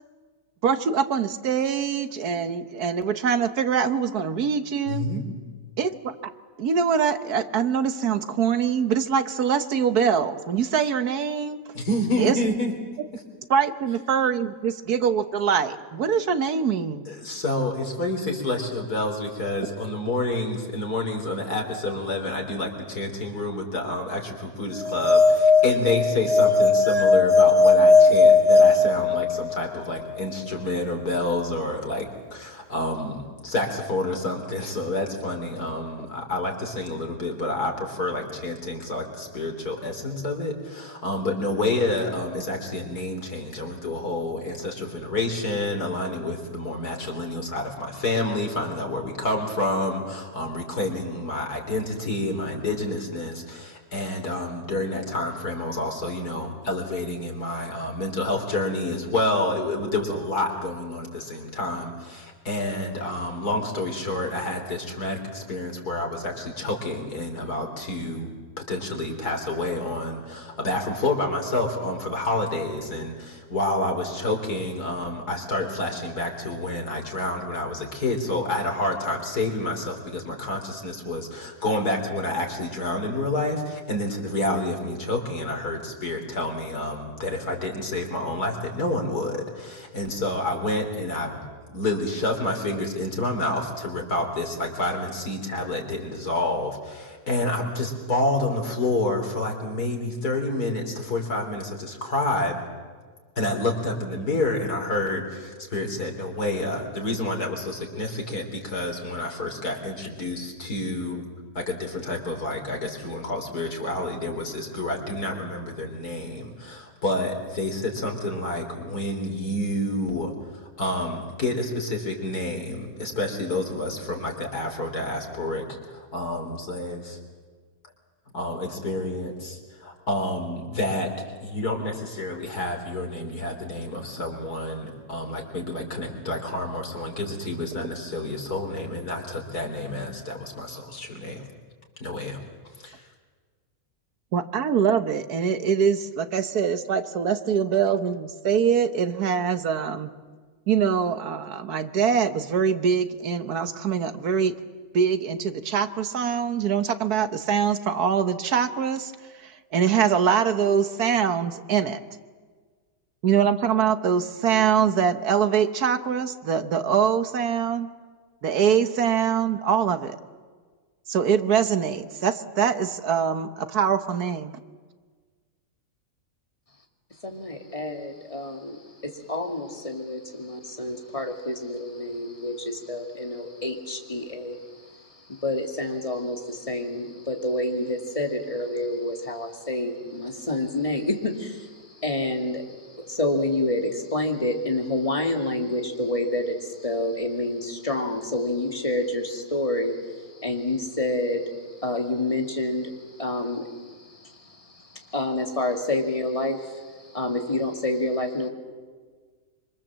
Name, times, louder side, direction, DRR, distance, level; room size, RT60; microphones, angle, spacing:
voice 1, 0.6-5.1 5.8-6.1 6.6-11.6 12.2-12.4 13.5-17.1 144.3-150.1 150.7-154.5 154.9-159.1 159.7-162.0 163.2-167.9 168.4-170.2 171.1-174.5, right 7 dB, 80° right, 11 dB, 1.7 m, -23 dB
voice 2, 4.9-5.3 11.7-12.7 13.1-13.2 17.1-68.3 68.7-91.4 91.7-102.6 103.4-111.2 111.5-120.3 120.8-127.2 128.3-131.1 131.4-141.4 142.0-142.4 142.8-143.0, left 2 dB, 85° left, 2 dB, 4.3 m, -28 dB
sound 1, 24.8-29.6, left 4 dB, 25° right, 1.9 m, -17 dB
voice 3, 177.2-178.8 179.3-184.6 185.4-191.6 192.0-192.6 193.1-196.6 196.8-199.9 200.4-201.4 201.8-202.9 203.2-203.6 205.1-206.6 207.1-208.5, left 2 dB, 20° left, 3 dB, 2.5 m, -28 dB
26.0 x 25.0 x 7.5 m, 1.5 s
omnidirectional pair, 1.6 m